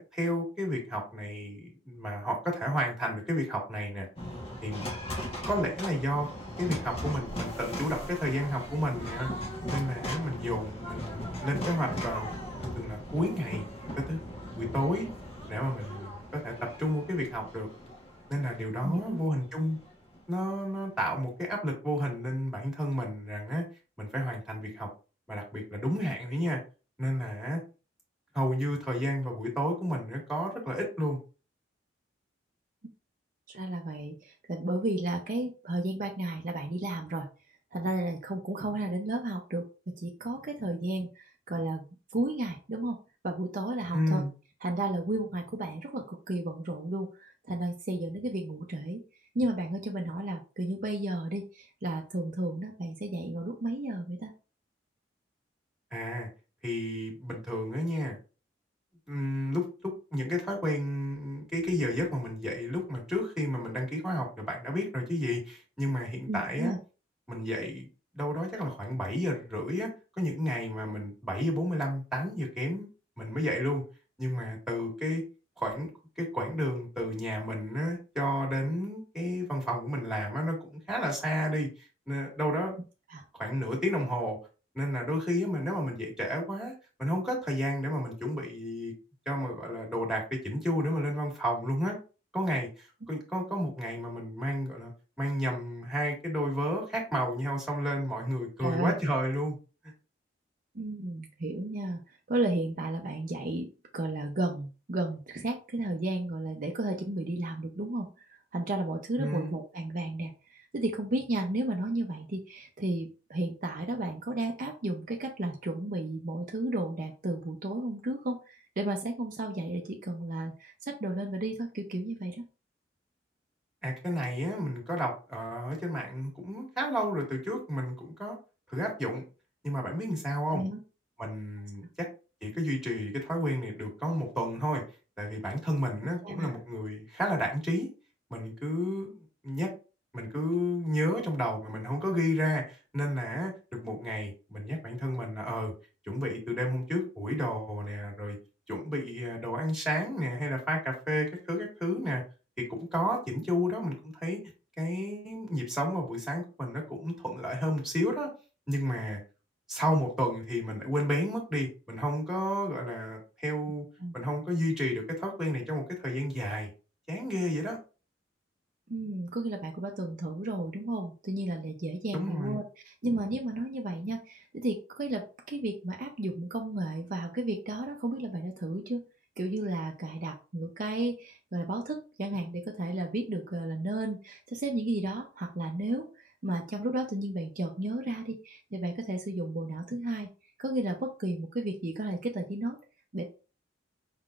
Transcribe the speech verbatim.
Theo cái việc học này mà họ có thể hoàn thành được cái việc học này nè, thì có lẽ là do cái việc học của mình, mình tự chủ động cái thời gian học của mình nè, nên là á mình dồn mình lên kế hoạch vào thường là cuối ngày cho tới buổi tối để mà mình có thể tập trung vô cái việc học được. Nên là điều đó vô hình chung nó nó tạo một cái áp lực vô hình lên bản thân mình rằng á, mình phải hoàn thành việc học và đặc biệt là đúng hạn nữa nha. Nên là á, hầu như thời gian vào buổi tối của mình nó có rất là ít luôn. Ra là vậy, là bởi vì là cái thời gian ban ngày là bạn đi làm rồi, thành ra là không cũng không thể nào đến lớp học được, và chỉ có cái thời gian, gọi là, cuối ngày, đúng hông? Và buổi tối là học thôi, Ừm, thành ra là nguyên một ngày của bạn rất là cực kỳ bận rộn luôn, thành ra sẽ dẫn đến cái việc ngủ trễ. Nhưng mà bạn ơi cho mình hỏi là, kiểu như, bây giờ đi, là thường thường đó, bạn sẽ dậy vào lúc mấy giờ vậy ta? à, thì bình thường á nha, ừm, lúc lúc những cái thói quen, cái cái giờ giấc mà mình dậy lúc mà trước khi mà mình đăng ký khóa học là bạn đã biết rồi chứ gì. Nhưng mà hiện Ừm, tại đúng á, rồi. mình dậy đâu đó chắc là khoảng bảy giờ rưỡi á, có những ngày mà mình bảy giờ bốn mươi lăm, tám giờ kém mình mới dậy luôn. Nhưng mà từ cái khoảng cái quãng đường từ nhà mình á cho đến cái văn phòng của mình làm á, nó cũng khá là xa đi, nên đâu đó À. khoảng nửa tiếng đồng hồ, nên là đôi khi á mình nếu mà mình dậy trễ quá, mình hông có thời gian để mà mình chuẩn bị cho mà, gọi là, đồ đạc để chỉn chu để mà lên văn phòng luôn á. Có ngày có có có một ngày mà mình mang, gọi là, mang nhầm hai cái đôi vớ khác màu nhau xong lên mọi người Trời cười ơi! quá trời luôn. Ừm, hiểu nha. Có là hiện tại là bạn dậy, gọi là, gần gần sát cái thời gian, gọi là, để có thể chuẩn bị đi làm được, đúng hông? Thành ra là mọi thứ nó vội Ừm. vội vàng vàng nè. Thế thì không biết nha, nếu mà nói như vậy đi, thì hiện tại đó bạn có đang áp dụng cái cách là chuẩn bị mọi thứ đồ đạc từ buổi tối hôm trước hông? Để mà sáng hôm sau dậy là chỉ cần là xách đồ lên và đi thôi, kiểu, kiểu như vậy đó. À, cái này á mình có đọc, ờ, ở trên mạng cũng khá lâu rồi, từ trước mình cũng có thử áp dụng. Nhưng mà bạn biết làm sao Vậy hông? hả? Mình Sao? chắc chỉ có duy trì cái thói quen này được có một tuần thôi, tại vì bản thân mình á cũng là một Chà. người khá là đãng trí, mình cứ nhắc mình cứ nhớ trong đầu mà mình hông có ghi ra. Nên là á, được một ngày mình nhắc bản thân mình là, ờ, chuẩn bị từ đêm hôm trước ủi đồ nè, rồi chuẩn bị, à, đồ ăn sáng nè, hay là pha cà phê các thứ, các thứ nè, thì cũng có chỉn chu đó, mình cũng thấy cái nhịp sống vào buổi sáng của mình nó cũng thuận lợi hơn một xíu đó. Nhưng mà sau một tuần thì mình lại quên béng mất đi, mình hông có, gọi là, theo Ừm. mình hông có duy trì được cái thói quen này trong một cái thời gian dài, chán ghê vậy đó. Ừm, có nghĩa là bạn cũng đã từng thử rồi, đúng hông? Tuy nhiên là lại dễ dàng bị Đúng rồi. quên. Nhưng mà nếu mà nói như vậy nha, thế thì có nghĩa là cái việc mà áp dụng công nghệ vào cái việc đó đó, không biết là bạn đã thử chưa? Kiểu như là cài đặt những cái, gọi là, báo thức chẳng hạn, để có thể là biết được, ờ, là nên sắp xếp những cái gì đó. Hoặc là nếu mà trong lúc đó tự nhiên bạn chợt nhớ ra đi, thì bạn có thể sử dụng bộ não thứ hai, có nghĩa là bất kỳ một cái việc gì có thể cái tờ giấy note để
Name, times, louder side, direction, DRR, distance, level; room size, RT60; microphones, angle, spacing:
voice 1, 0.0-4.1 4.6-4.8 5.4-6.3 6.6-9.3 9.7-12.3 12.6-13.6 14.0-14.2 14.6-15.1 15.5-17.7 18.3-19.8 20.3-23.6 24.0-24.9 25.3-26.6 27.0-27.6 28.3-31.2 43.9-44.3 55.9-56.3 56.6-58.2 59.1-66.7 67.3-67.9 68.1-69.9 70.2-72.9 73.2-73.8 74.2-75.2 75.6-75.9 76.2-81.7 82.1-82.8 83.3-84.4 84.7-86.7 87.0-88.9 89.2-92.0 92.3-94.9 95.2-99.6 109.2-109.5 123.8-128.4 128.7-129.2 129.6-130.6 131.2-132.1 132.4-134.8 135.2-137.9 138.3-139.2 139.4-139.7 140.1-145.7 146.1-148.4 148.7-152.2 152.6-154.4 154.8-158.3 158.7-159.2 159.7-163.8 164.1-166.7 167.1-167.8 172.1-172.6, equal, 5° right, -1 dB, 1.8 m, -31 dB
sound 1, 4.2-20.4, left 1 dB, 35° left, 1.2 m, -39 dB
voice 2, 18.8-19.2 33.5-37.3 37.7-39.6 40.0-41.8 42.1-43.0 43.2-44.2 44.6-49.0 49.3-54.3 66.3-66.8 83.1-83.2 98.6-99.0 100.7-102.0 102.3-103.7 103.9-108.1 108.5-122.4 130.5-130.8 136.2-136.5 164.0-164.2 168.9-179.0 179.4-186.1 186.4-190.3 190.6-192.8 193.1-193.2, right 1 dB, 50° right, 2 dB, 0.7 m, -33 dB
5.6 x 3.8 x 2.4 m, 0.34 s
head